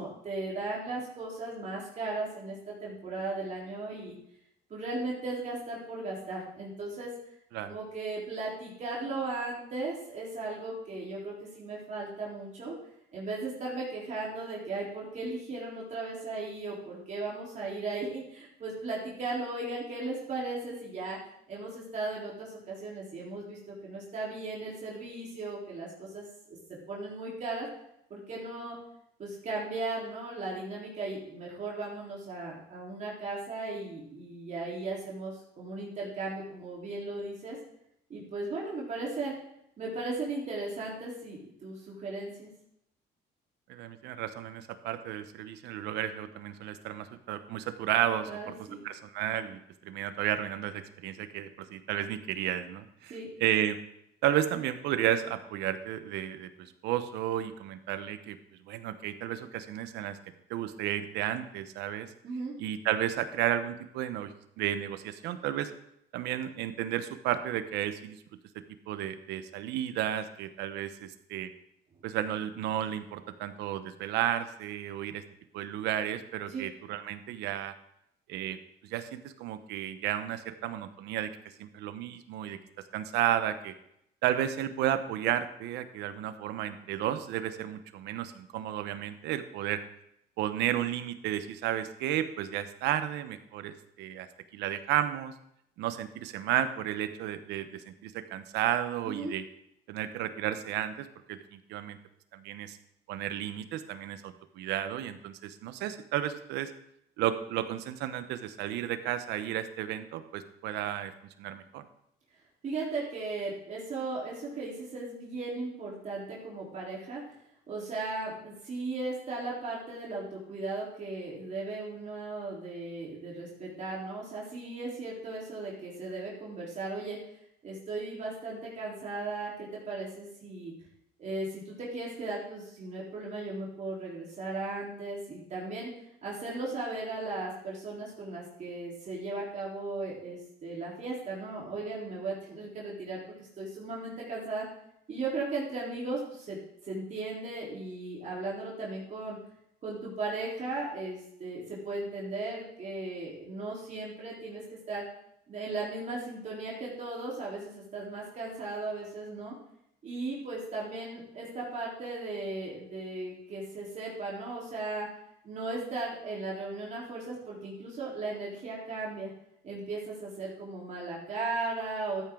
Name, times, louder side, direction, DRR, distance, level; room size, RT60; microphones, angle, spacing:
voice 1, 0.0-4.2 4.7-7.1 7.6-12.8 13.1-21.2 21.5-27.7 28.1-28.8 29.2-37.6 38.1-39.3 39.8-42.5 48.3-48.8 53.1-53.3 62.2-62.5 76.5-76.7 99.0-99.3 112.6-117.2 117.7-127.2 127.6-130.7 131.2-135.9 136.2-144.7 145.1-146.6 146.8-149.4 149.8-155.0 155.5-159.6 160.0-165.1 165.4-169.3 169.6-172.2, right 3 dB, 45° right, -5 dB, 3.9 m, -37 dB
voice 2, 43.7-48.5 48.8-53.8 54.2-58.4 58.7-60.2 60.5-62.1 62.6-65.7 66.1-68.2 68.9-71.5 72.0-75.2 75.5-77.8 78.3-78.6 78.8-81.3 81.6-82.6 82.9-83.7 84.2-89.8 90.4-94.3 94.5-95.3 95.8-99.4 99.9-102.0 102.3-102.8 103.1-106.7 107.2-111.1 111.4-111.9, right 11 dB, 85° right, 10 dB, 1.0 m, -32 dB
13.5 x 9.1 x 3.9 m, 0.75 s
cardioid pair, 110°, 17 cm